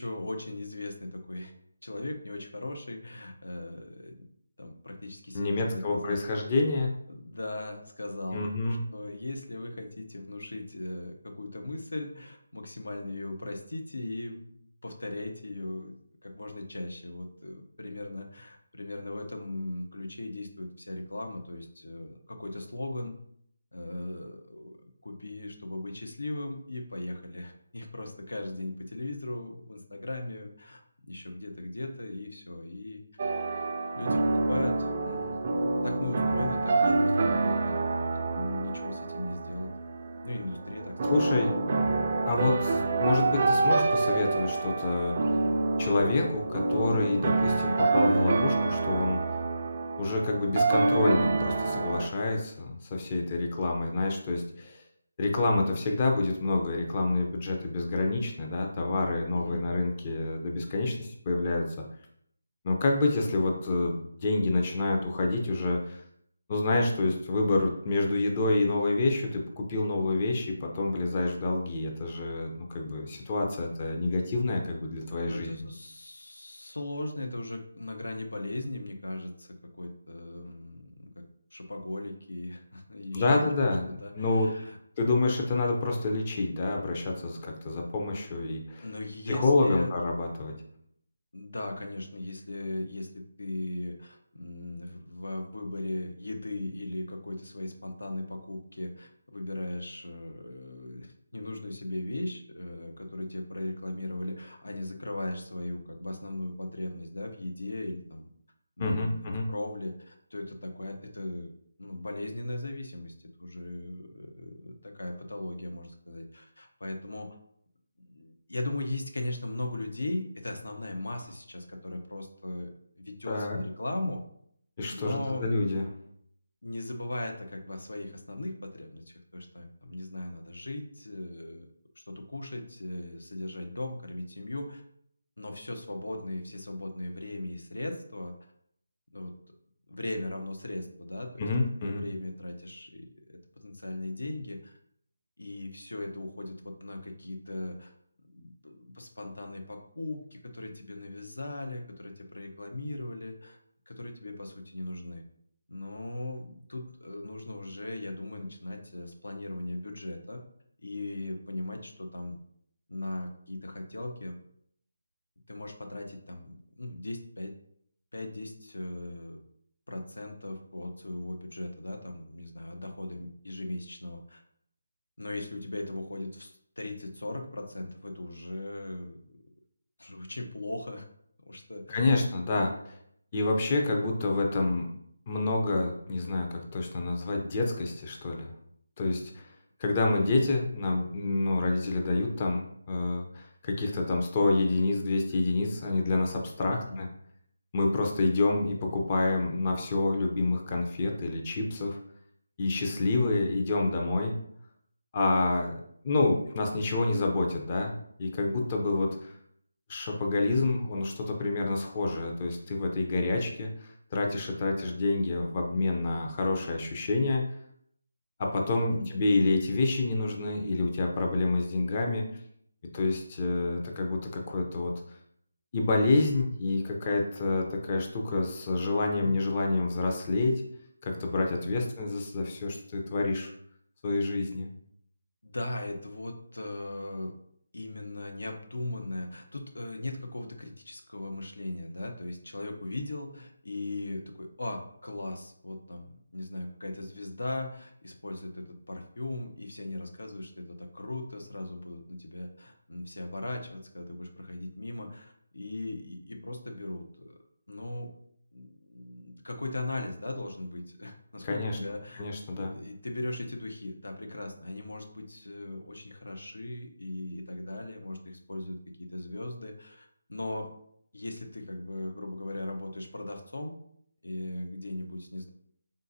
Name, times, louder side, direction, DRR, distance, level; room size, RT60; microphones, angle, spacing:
voice 1, 0.0-1.5 1.8-4.2 4.6-6.2 7.1-16.0 16.2-23.2 23.7-24.8 25.0-33.0 33.9-35.4 35.8-37.7 38.3-39.7 40.2-41.3 59.3-59.7 75.3-81.2 81.5-84.8 88.8-89.9 91.3-108.3 108.8-113.1 113.4-117.4 118.0-122.7 123.0-124.2 124.9-125.5 126.6-131.6 132.0-134.8 135.4-138.3 139.1-139.3 139.9-141.5 141.8-143.1 143.6-144.7 145.4-147.9 148.3-153.6 153.9-155.2 155.7-160.4 160.8-162.4 162.9-164.3 165.5-167.5 168.1-169.4 169.9-174.4 175.2-179.2 180.0-181.1 181.5-182.2 182.5-182.7 196.7-197.0 218.9-219.1 229.0-229.4 231.6-231.8 234.5-234.7 235.4-237.3 237.7-257.4 257.7-258.1 258.5-262.3 262.5-268.8 269.1-270.7 271.1-273.8 274.2-275.5, left 2 dB, 75° left, 4 dB, 0.7 m, -38 dB
voice 2, 5.3-6.9 8.3-8.8 41.1-41.5 42.2-45.3 45.8-49.2 50.0-54.8 55.2-61.8 62.6-66.0 66.5-75.5 83.1-83.9 84.1-84.5 85.0-88.9 89.3-90.5 108.8-109.5 123.3-123.6 124.8-125.8 141.4-142.0 181.9-182.7 183.3-184.9 185.3-188.5 189.0-189.5 189.8-197.1 197.7-202.0 202.6-204.3 205.1-207.9 208.2-209.3 209.9-217.4 218.4-222.2 222.9-224.9 225.7-230.6 231.0-233.5 234.0-234.7 261.4-261.8 262.2-262.7, left 2 dB, 30° left, 1 dB, 0.6 m, -28 dB
sound 1, 33.2-52.1, right 3 dB, 40° right, 0.4 m, -27 dB
4.0 x 3.8 x 2.7 m, 0.67 s
figure-of-eight pair, 160°, 0 cm